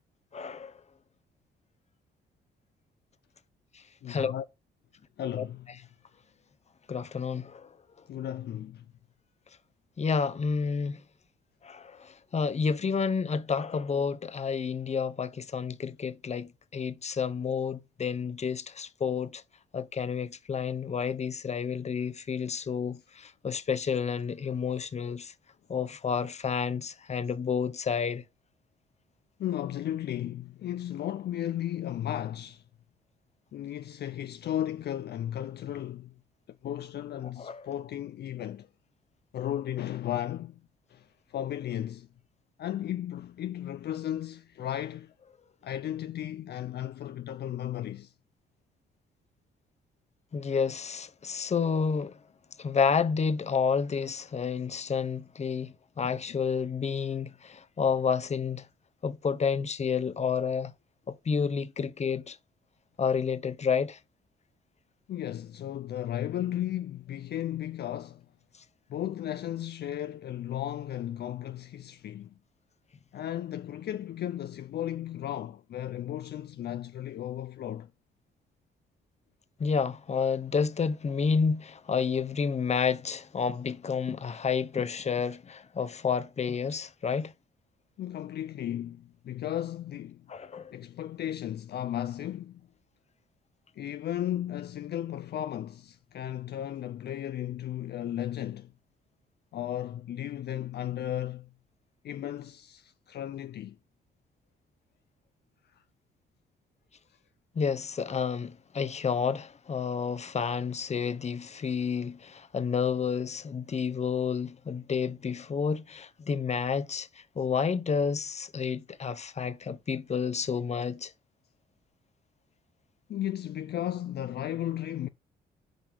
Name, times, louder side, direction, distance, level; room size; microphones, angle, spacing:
voice 1, 0.3-0.7 4.1-4.3 5.3-5.4 6.9-7.7 10.0-11.0 11.6-19.4 19.7-25.3 25.7-28.2 37.4-37.7 50.3-52.2 52.6-58.6 59.0-60.7 61.1-62.4 63.0-64.0 79.6-87.3 90.3-90.7 107.5-117.1 117.4-121.1, left 6 dB, 35° left, 0.9 m, -30 dB
voice 2, 4.0-4.4 5.2-5.7 8.1-8.8 29.4-32.6 33.5-36.1 36.6-38.7 39.3-40.6 40.9-42.1 42.6-45.1 45.6-48.1 56.3-56.4 65.1-68.2 68.9-72.3 73.1-77.9 88.0-90.2 90.7-92.6 93.8-98.7 99.5-101.5 102.0-103.8 123.1-125.1, left 11 dB, 55° left, 0.5 m, -35 dB
8.9 x 5.4 x 3.8 m
cardioid pair, 90°, 20 cm